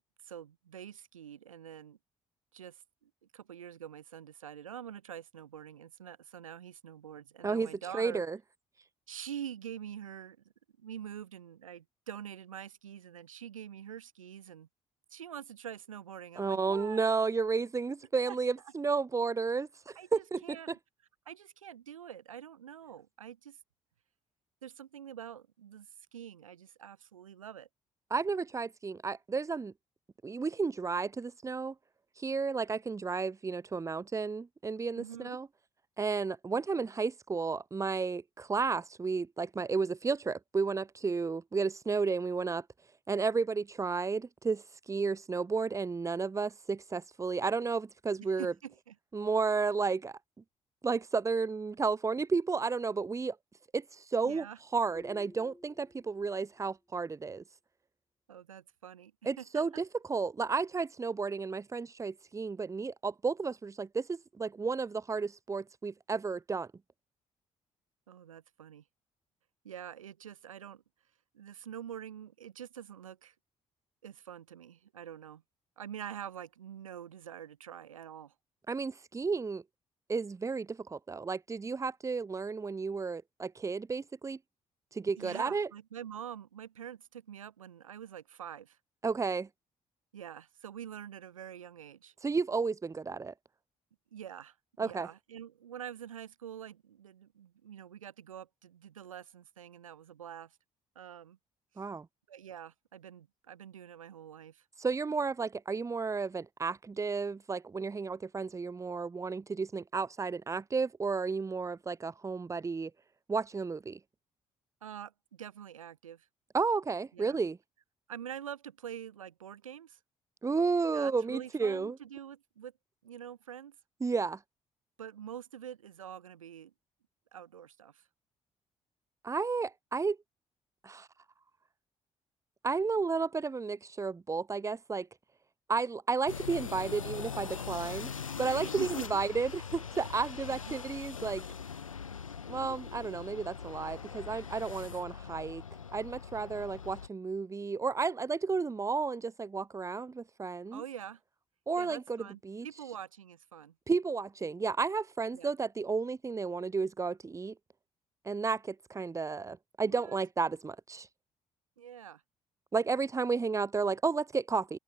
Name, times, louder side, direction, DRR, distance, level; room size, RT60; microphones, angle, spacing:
voice 1, 0.2-2.0 2.5-8.2 9.1-10.4 10.8-14.7 15.1-17.0 18.3-18.4 19.9-20.1 20.4-20.7 21.3-23.6 24.6-27.7 34.9-35.4 48.2-48.9 54.2-54.6 58.3-59.1 59.4-59.6 68.1-68.8 69.6-70.8 71.3-73.3 74.0-75.4 75.8-78.3 85.2-88.8 90.1-92.1 94.1-100.6 100.9-101.4 102.3-104.6 114.8-116.3 117.1-117.4 118.1-120.0 120.9-122.7 123.0-123.8 125.0-126.7 127.3-128.0 138.6-139.2 140.5-140.8 150.7-151.2 151.8-153.7 155.3-155.5 159.9-160.2 161.8-162.2, right 9 dB, 85° right, 4.9 m, -46 dB
voice 2, 7.4-8.4 16.4-20.8 28.1-29.7 30.2-31.7 32.2-35.5 36.0-42.6 43.1-44.6 44.9-48.5 49.1-50.1 50.8-53.4 53.7-54.5 54.7-57.4 59.2-66.7 78.7-79.6 80.1-84.4 84.9-85.7 89.0-89.5 92.2-93.3 94.8-95.1 101.8-102.1 104.8-112.9 113.3-114.0 116.5-117.6 120.4-122.0 124.0-124.4 129.2-130.2 130.8-131.1 132.6-135.1 135.7-138.1 138.4-141.4 142.5-145.6 145.9-150.8 151.7-152.7 153.9-157.5 158.3-161.1 162.7-164.8, right 4 dB, 20° right, 0.5 m, -32 dB
sound 1, 54.9-56.6, left 1 dB, 10° left, 4.8 m, -54 dB
sound 2, 136.3-147.1, left 6 dB, 90° left, 1.9 m, -41 dB
open air
figure-of-eight pair, 45°, 17 cm